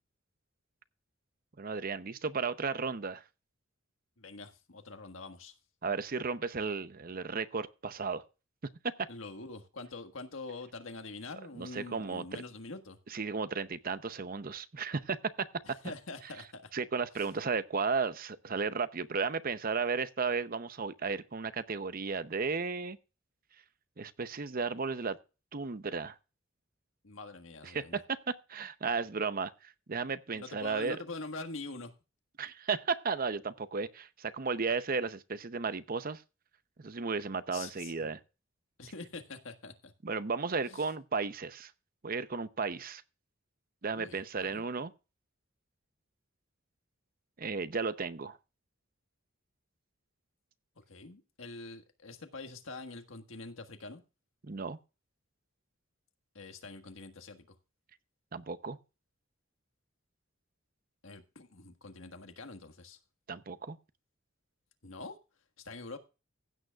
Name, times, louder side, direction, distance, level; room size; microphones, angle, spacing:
voice 1, 1.6-3.2 5.8-8.2 8.8-8.9 11.6-12.4 13.1-15.5 16.7-23.0 24.0-25.2 25.5-26.2 27.7-31.0 32.4-36.2 36.8-38.2 40.0-41.7 42.0-43.0 43.8-44.9 47.4-48.4 54.4-54.8 58.3-58.8 63.3-63.8, right 4 dB, 45° right, 0.7 m, -34 dB
voice 2, 4.2-5.6 9.1-13.0 15.6-16.7 17.2-17.3 27.0-28.0 30.3-31.9 37.5-38.1 38.8-39.9 40.7-40.9 43.9-44.6 50.9-54.0 56.3-57.5 61.0-63.0 64.8-65.2 65.6-66.0, left 3 dB, 80° left, 1.6 m, -45 dB
15.5 x 9.1 x 2.4 m
head